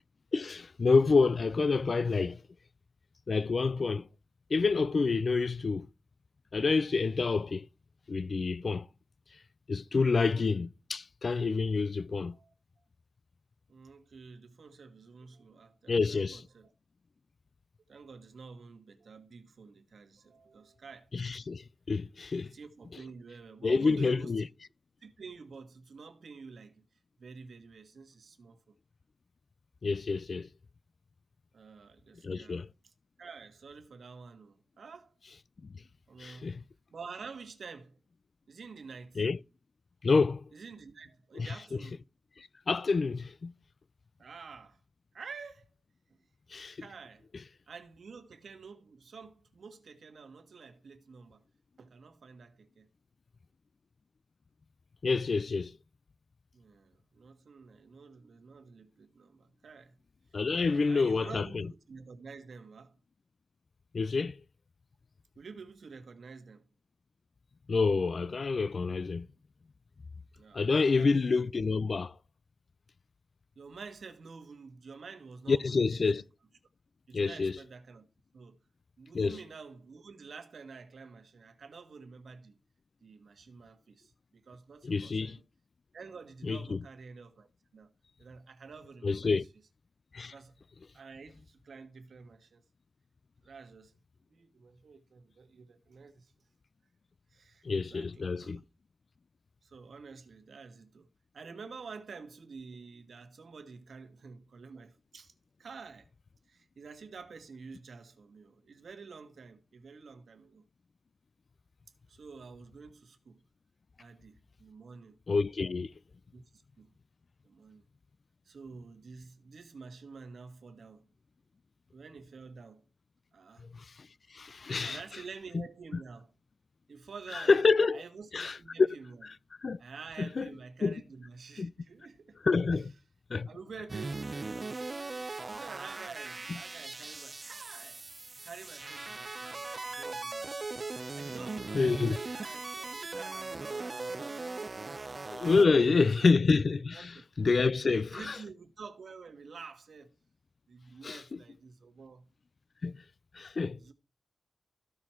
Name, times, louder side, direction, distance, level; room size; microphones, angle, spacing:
voice 1, 0.3-2.4 3.3-4.1 4.5-5.9 6.5-7.7 8.1-8.9 9.7-12.4 15.9-16.4 21.1-22.5 23.6-24.4 29.8-30.5 32.2-32.7 36.2-36.6 39.2-39.4 40.0-40.4 41.3-41.5 42.4-43.5 46.5-46.8 55.0-55.7 60.3-61.7 63.9-64.4 67.7-69.3 70.5-72.1 75.5-76.2 77.1-77.6 79.1-79.4 84.8-85.4 86.4-86.8 89.0-89.4 90.1-90.3 97.6-98.6 115.3-115.9 124.3-125.0 125.5-125.6 127.3-128.0 128.3-128.9 129.2-129.3 129.6-129.8 130.2-130.5 130.8-131.0 131.6-131.7 132.4-132.9 133.3-133.5 141.7-142.2 145.3-148.4 151.0-151.4 152.8-153.0 153.3-153.8, left 4 dB, 50° left, 0.5 m, -28 dB
voice 2, 12.3-12.8 13.7-16.7 17.9-21.1 22.4-24.4 25.0-26.9 27.2-28.7 31.5-32.9 33.2-35.1 36.1-36.6 36.9-38.0 38.5-39.2 40.5-42.0 44.2-44.8 45.1-45.7 46.1-46.2 46.8-47.3 47.7-51.4 51.8-52.9 56.5-60.0 60.3-60.4 60.7-62.9 65.4-66.7 70.4-71.2 73.5-76.2 77.1-78.1 78.3-78.6 79.0-82.6 83.0-85.5 85.9-87.5 87.7-87.9 88.2-89.5 90.3-90.6 90.9-92.6 93.4-93.9 94.3-96.3 97.3-98.6 99.6-101.1 101.3-105.3 105.6-106.1 106.5-110.6 112.1-113.4 114.0-115.2 116.3-116.9 117.4-117.8 118.4-121.1 121.9-122.8 123.3-123.7 124.8-126.3 126.9-127.6 127.9-129.2 129.8-132.4 132.7-132.8 133.5-134.8 135.4-138.0 138.4-140.6 141.1-145.0 145.6-146.3 146.9-147.2 147.8-150.1 150.7-152.3 153.8-153.9, right 5 dB, 85° right, 1.7 m, -49 dB
sound 1, 133.9-145.7, right 3 dB, 35° right, 0.7 m, -39 dB
14.5 x 6.2 x 4.4 m
wide cardioid pair, 135°, 0 cm